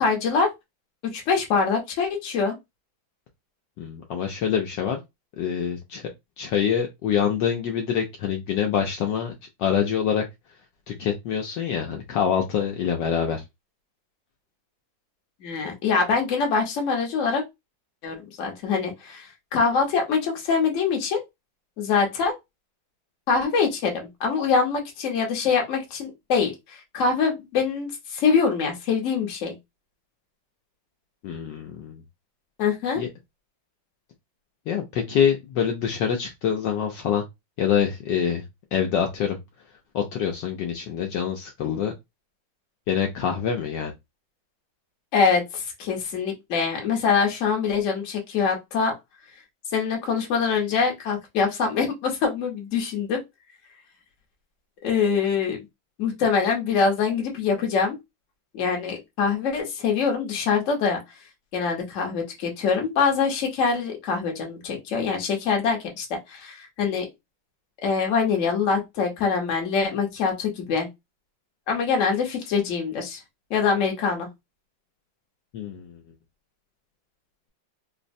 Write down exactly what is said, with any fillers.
Çaycılar üç beş bardak çay içiyor. Hmm, ama şöyle bir şey var. Ee, ç- çayı uyandığın gibi direkt hani güne başlama aracı olarak tüketmiyorsun ya hani kahvaltı ile beraber. He. Ya ben güne başlama aracı olarak diyorum zaten. Hani kahvaltı yapmayı çok sevmediğim için zaten kahve içerim. Ama uyanmak için ya da şey yapmak için değil. Kahve ben seviyorum yani. Sevdiğim bir şey. Hmm. Hı hı. Ya, ya peki böyle dışarı çıktığın zaman falan ya da e, evde atıyorum oturuyorsun gün içinde canın sıkıldı. Gene kahve mi yani? Evet, kesinlikle. Mesela şu an bile canım çekiyor, hatta seninle konuşmadan önce kalkıp yapsam mı yapmasam mı bir düşündüm. Ee, Muhtemelen birazdan gidip yapacağım. Yani kahve seviyorum. Dışarıda da genelde kahve tüketiyorum. Bazen şekerli kahve canım çekiyor. Yani şeker derken işte hani e, vanilyalı, latte, karamelli, macchiato gibi. Ama genelde filtreciyimdir. Ya da americano. Hmm.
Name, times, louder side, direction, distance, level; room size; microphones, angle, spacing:
voice 1, 0.0-0.5 1.1-2.5 15.4-17.4 18.0-21.2 21.8-22.3 23.3-23.9 24.2-29.5 32.6-33.0 45.1-48.9 49.7-53.2 54.8-55.6 56.0-58.0 58.5-61.0 61.5-67.0 67.8-70.9 71.7-73.2 73.5-74.3, left 5 dB, 50° left, 1.1 m, -24 dB
voice 2, 3.8-5.0 5.4-6.0 6.4-9.3 9.6-10.2 10.9-13.4 31.2-32.0 33.0-33.1 34.7-37.3 37.6-38.4 38.7-39.4 39.9-41.9 42.9-43.9 75.5-76.0, left 8 dB, 75° left, 1.2 m, -25 dB
3.9 x 2.0 x 2.6 m
omnidirectional pair, 2.1 m